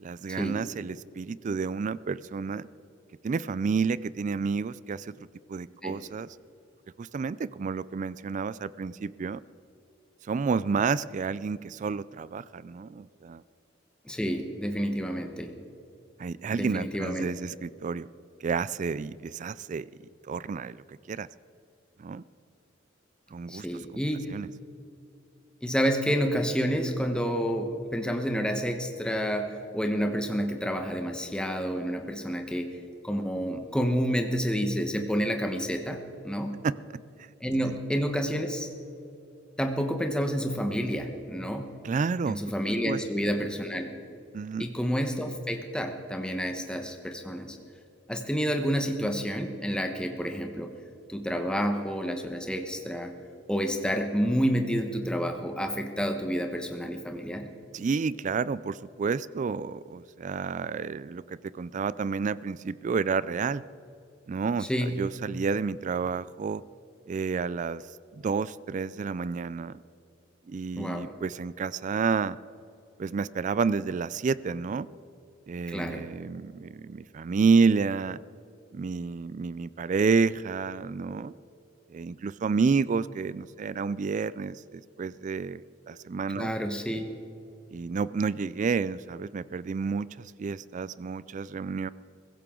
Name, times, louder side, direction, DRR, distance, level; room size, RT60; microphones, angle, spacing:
voice 1, 0.0-2.7 3.2-6.3 7.0-9.4 10.3-13.4 16.2-18.1 18.4-19.9 20.3-21.3 22.0-22.2 23.3-23.7 24.3-24.5 36.6-36.8 41.8-42.4 42.8-43.0 44.3-44.6 57.7-63.6 64.3-66.6 67.1-67.8 68.1-69.8 70.5-72.4 73.0-74.9 75.5-78.2 78.7-81.3 81.9-86.5 87.7-91.9, right 5 dB, 40° right, 18 dB, 0.3 m, -30 dB
voice 2, 14.0-15.5 16.5-17.3 23.5-24.3 25.6-32.8 33.0-36.6 37.4-38.7 39.6-41.7 42.3-43.9 44.6-47.6 48.1-50.7 51.1-53.1 53.5-57.5 64.6-64.9 70.8-71.1 75.7-76.1 86.4-87.1, equal, 5° left, 4 dB, 1.0 m, -29 dB
23.0 x 15.5 x 3.8 m, 2.7 s
head